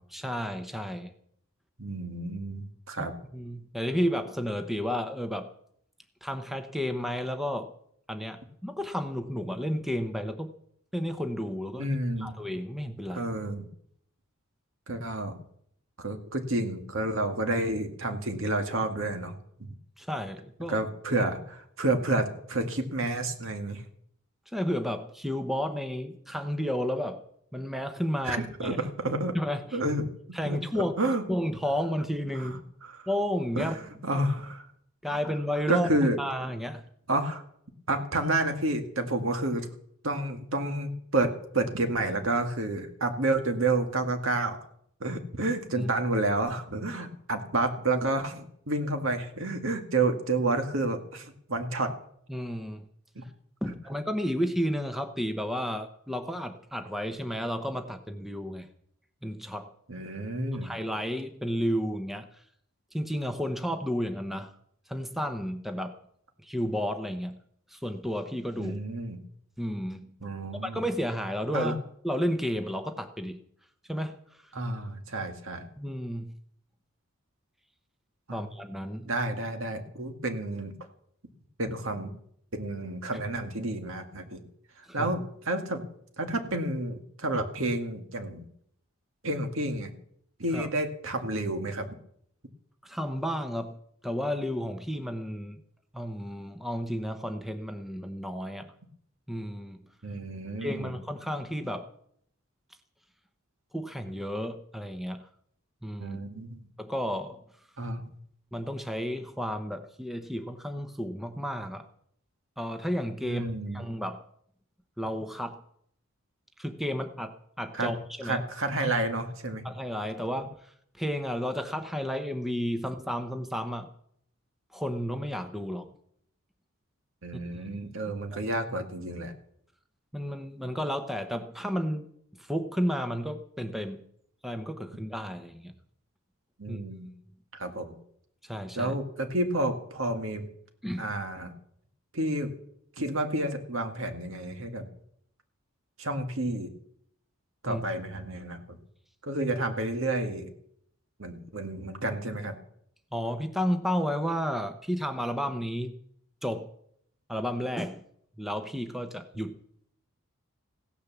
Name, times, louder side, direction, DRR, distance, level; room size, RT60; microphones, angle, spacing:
voice 1, 0.1-1.1 3.3-5.5 6.2-7.7 8.1-10.5 10.9-11.9 12.2-13.3 20.0-20.8 24.5-27.2 27.5-28.8 29.3-29.8 30.3-30.9 31.3-32.6 33.1-33.8 35.0-35.9 36.2-36.8 45.8-45.9 52.3-52.9 53.6-58.7 59.2-59.7 60.6-62.3 62.9-64.5 64.9-66.0 66.4-67.4 67.7-68.8 69.6-70.1 70.6-71.7 72.0-73.4 73.9-74.2 74.5-74.6 75.8-76.3 78.3-79.1 84.9-85.1 90.5-90.7 92.8-93.8 94.0-95.6 95.9-98.7 99.3-99.8 100.6-101.9 103.7-105.3 105.8-106.2 106.8-107.4 108.5-111.8 112.6-113.5 113.7-114.2 115.0-115.6 116.6-118.4 119.6-120.5 121.0-123.9 124.7-125.9 130.1-132.1 132.4-134.0 134.4-135.7 136.7-136.8 138.4-139.0 140.8-141.1 147.7-147.8 153.1-155.9 156.4-156.7 157.3-158.0 158.4-159.5, equal, ahead, 7 dB, 0.9 m, -32 dB
voice 2, 1.8-3.1 11.8-12.3 13.1-13.7 14.9-15.4 16.0-19.7 20.7-23.8 28.2-29.3 29.7-30.1 30.4-31.2 32.4-33.1 33.6-34.7 35.1-35.2 35.7-36.2 37.1-37.4 37.9-39.7 40.0-44.6 45.0-51.9 53.2-53.3 59.9-60.7 68.6-69.2 70.2-70.8 71.5-71.8 74.5-75.7 78.3-78.4 79.0-80.7 81.6-82.1 82.5-84.4 84.9-85.9 86.2-88.4 89.2-89.9 90.4-91.9 100.0-100.9 106.0-106.6 107.8-108.1 113.3-113.8 117.7-117.9 118.2-119.6 127.2-129.3 136.6-137.1 137.5-138.0 138.8-140.4 141.0-141.5 142.1-142.5 143.0-144.8 146.0-146.7 147.6-148.8 149.2-150.5 151.2-152.5, right 2 dB, 65° right, 6 dB, 2.0 m, -30 dB
16.5 x 10.0 x 7.2 m, 0.68 s
head